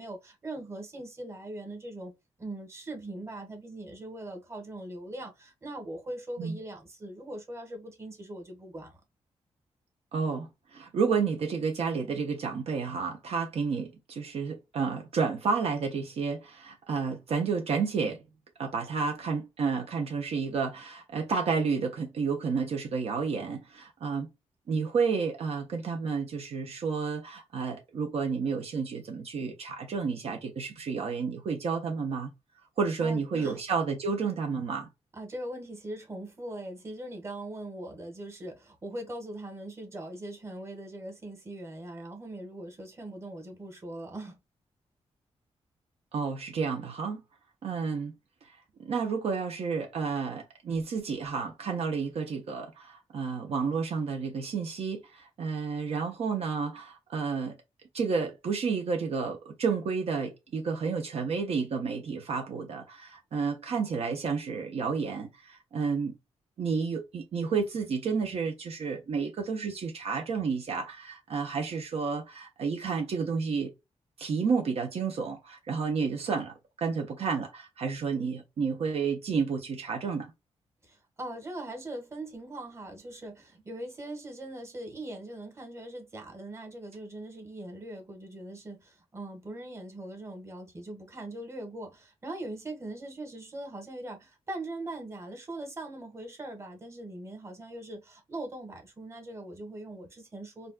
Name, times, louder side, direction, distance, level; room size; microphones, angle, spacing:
voice 1, 0.0-2.1 2.4-9.0 33.0-33.6 35.1-44.4 80.8-100.7, right 1 dB, 25° right, 1.2 m, -41 dB
voice 2, 10.1-18.2 18.6-24.3 24.7-32.3 32.8-34.9 46.1-47.2 47.6-48.1 48.4-48.5 48.8-57.5 57.9-66.1 66.6-73.7 74.2-80.3, right 5 dB, 65° right, 0.8 m, -31 dB
4.0 x 2.3 x 2.2 m
wide cardioid pair, 125°, 11 cm